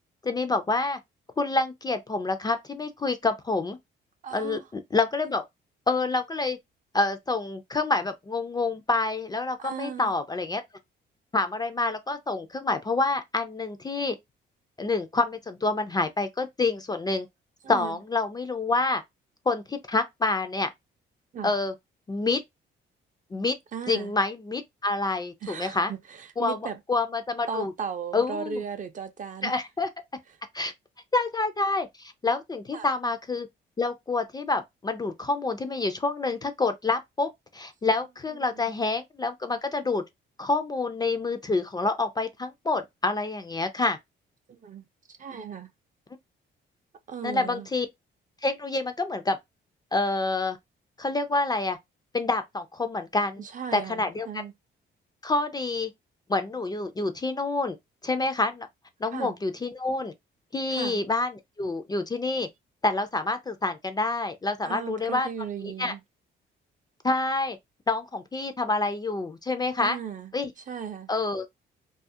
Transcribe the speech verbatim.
เจนนี่บอกว่า "คุณรังเกียจผมเหรอครับที่ไม่คุยกับผม?" เออ ล อ เราก็เลยบอก เออ เราก็เลย เอ่อ ส่งเครื่องหมายแบบงง ๆ ไป แล้วเราก็ไม่ตอเออ บ อะไรอย่างเงี้ย แต่ถามอะไรมาเราก็ส่งเครื่องหมาย เพราะว่าอันหนึ่งที่ หนึ่ง ความเป็นส่วนตัวมันหายไปก็จริงส่วนหนึ่ง สอง อือฮึ เราไม่รู้ว่าคนที่ทักมาเนี่ย ค่เอะ อ มิจ มิจอจริงไหา ม มิจอะไร ถูกไหมคะ กลัว ม มิจแบบกลัวมันจะมาตด่ อเต่า เออ รอเรือ หรือจอจาน ใช่ ๆ ๆ แล้วสิ่งที่ค่ตะ ามมาคือ เรากลัวที่แบบมันดูดข้อมูลที่มีอยู่ช่วงหนึ่ง ถ้ากดรับปุ๊บ แล้วเครื่องเราจะ hang แล้วก็มันก็จะดูดข้อมูลในมือถือของเราออกไปทั้งหมด อะไรอย่างเงี้ยค่ะ อือฮึ ใช่ค่ะ อือ เนั่นแหละ บางออ ทีเทคโนโลยีมันก็เหมือนกับ เอ่อ เขาเรียกว่าอะไรอะ เป็นดาบสองคมเหมือนกัน ใช่แต่ขณะเดีใชยวกัน ่ ข้อดีเหมือนหนูอยู่ อยู่ที่นู่น ใช่ไหมคะ น น้องค่หมวะ กอยู่ที่นู่น พี่ค่ะ บ้านอยู่ อยู่ที่นี่ แต่เราสามารถสื่อสารกันได้ เราสาอา มารถรู้ไเพด้ราะว่าตอนนเทคโนโลยีี ้เนี่ย ใช่ น้องของพี่ทำอะไรอยู่ ใช่ไหมคอา ะ เฮ้ย ใช่ค่เอะ อ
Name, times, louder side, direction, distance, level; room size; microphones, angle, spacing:
voice 1, 0.2-1.0 1.4-3.8 4.3-5.5 5.9-6.6 6.9-10.6 11.3-14.2 14.8-17.3 17.7-19.0 19.5-20.7 21.4-21.7 22.1-22.4 23.3-23.6 23.9-25.9 26.4-26.6 26.9-27.7 28.1-28.6 29.4-29.9 30.5-30.7 31.1-33.5 33.8-40.0 40.4-44.0 47.2-47.9 48.4-49.4 49.9-50.6 51.0-51.8 52.1-53.4 53.7-54.4 55.2-55.9 56.3-57.8 58.0-58.7 59.0-60.1 60.5-62.5 62.8-65.3 65.6-65.9 67.0-67.6 67.9-70.0 70.3-70.5 71.1-71.5, left 3 dB, 20° left, 0.3 m, -27 dB
voice 2, 4.2-4.6 9.6-10.1 17.6-18.0 21.3-21.5 23.7-24.1 25.4-26.8 27.5-29.6 32.7-32.9 38.4-38.7 44.5-44.8 45.2-45.7 47.1-47.7 53.4-54.5 59.1-59.3 60.7-61.0 64.6-66.0 69.8-70.3 70.7-71.1, right 7 dB, 40° right, 0.5 m, -36 dB
2.4 x 2.0 x 2.6 m
cardioid pair, 90°, 20 cm